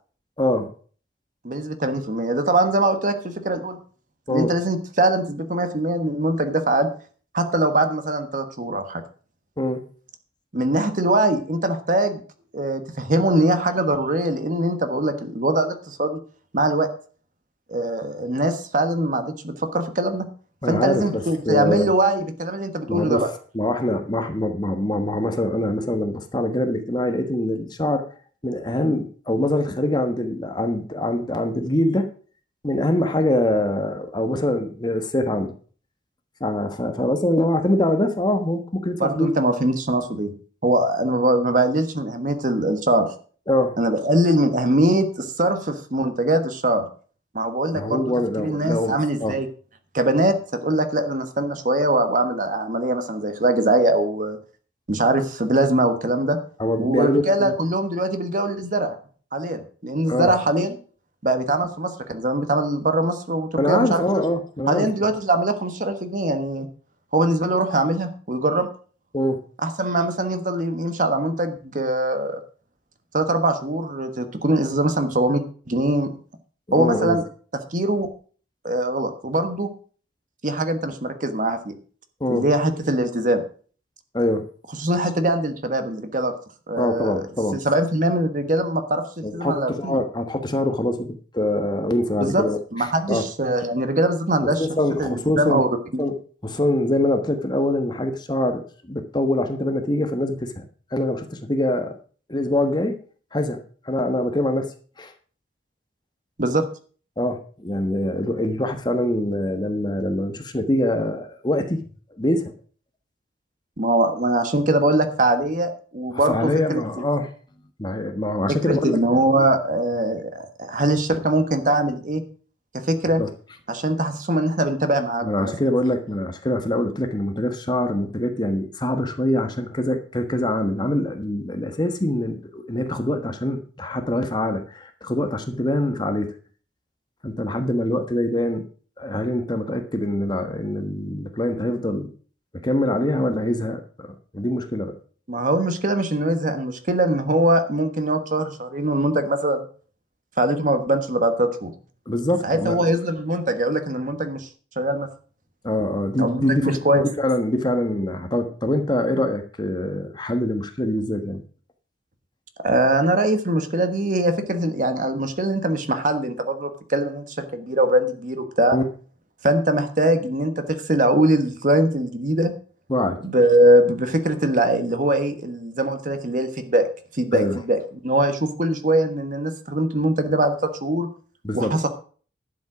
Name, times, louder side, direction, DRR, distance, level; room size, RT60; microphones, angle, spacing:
voice 1, 0.4-0.7 4.3-4.5 9.6-9.9 20.6-21.9 22.9-23.2 23.5-28.1 28.4-32.1 32.6-35.5 36.4-39.3 43.5-43.8 47.7-49.3 56.6-57.5 60.1-60.3 63.6-64.9 69.1-69.4 76.7-77.2 82.2-82.5 84.1-84.5 86.8-87.6 89.2-93.2 94.4-95.6 96.0-96.2 96.4-100.6 100.9-101.9 102.3-103.0 103.3-104.7 105.0-105.1 107.2-111.8 112.2-112.5 116.1-117.3 117.8-119.0 123.2-123.3 125.2-136.3 137.2-138.6 139.0-142.1 142.6-144.9 152.1-152.9 155.6-156.8 157.2-161.4 168.7-168.8 172.9-173.2 177.3-177.6 181.4-181.7, left 1 dB, 25° left, 7 dB, 1.3 m, -24 dB
voice 2, 1.4-3.8 4.3-6.9 7.3-9.0 10.5-12.2 12.5-16.2 16.5-16.9 17.7-20.3 20.6-23.3 39.0-40.3 40.6-43.1 43.8-46.9 47.3-49.5 49.9-50.4 50.6-54.4 54.9-56.4 56.8-59.0 59.3-60.8 61.2-64.0 64.7-66.7 67.1-68.7 69.6-72.4 73.1-76.1 76.7-77.2 77.7-78.1 78.6-79.7 80.4-81.8 82.3-83.4 84.8-86.3 86.7-87.2 87.5-90.0 92.2-92.5 92.7-96.1 106.4-106.6 113.8-116.8 118.5-122.2 122.7-123.2 123.7-125.5 145.3-149.6 150.4-151.7 152.4-154.5 154.8-155.1 156.2-157.0 162.6-168.8 169.4-172.5 173.2-176.9 177.1-181.1 181.5-181.9, right 1 dB, 45° right, 9 dB, 1.4 m, -22 dB
11.5 x 7.4 x 6.1 m, 0.41 s
head